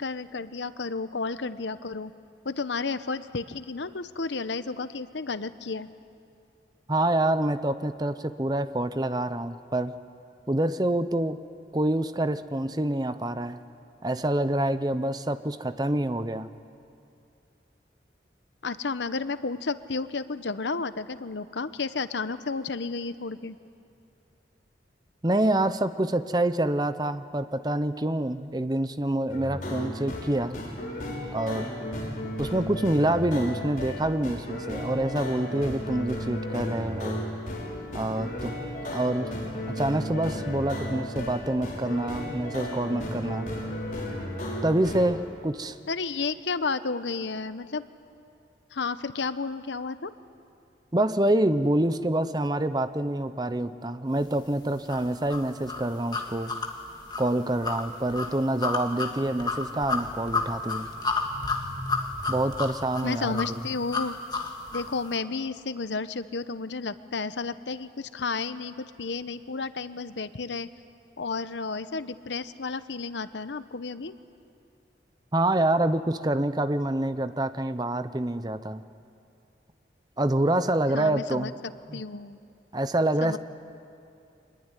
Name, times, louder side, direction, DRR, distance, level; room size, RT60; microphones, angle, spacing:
voice 1, 0.0-2.1 2.4-5.9 18.6-23.6 45.9-47.9 48.7-50.1 63.0-64.2 64.7-70.7 71.2-74.2 80.9-81.5 81.9-82.4 83.2-83.4, left 4 dB, 85° left, 13 dB, 0.8 m, -32 dB
voice 2, 6.9-9.9 10.5-11.4 11.7-13.6 14.0-16.5 25.2-30.6 31.3-31.7 32.4-37.2 37.9-38.6 38.9-39.3 39.7-43.5 44.6-45.8 50.9-56.5 57.2-60.9 62.3-63.4 75.3-78.8 80.2-81.5 81.9-82.0 82.7-83.4, right 1 dB, 20° right, 12 dB, 0.7 m, -26 dB
sound 1, 29.3-45.1, left 1 dB, 45° left, 6.0 m, -34 dB
sound 2, 54.9-65.0, left 3 dB, 25° left, 1.8 m, -31 dB
25.0 x 20.5 x 9.9 m, 2.5 s
head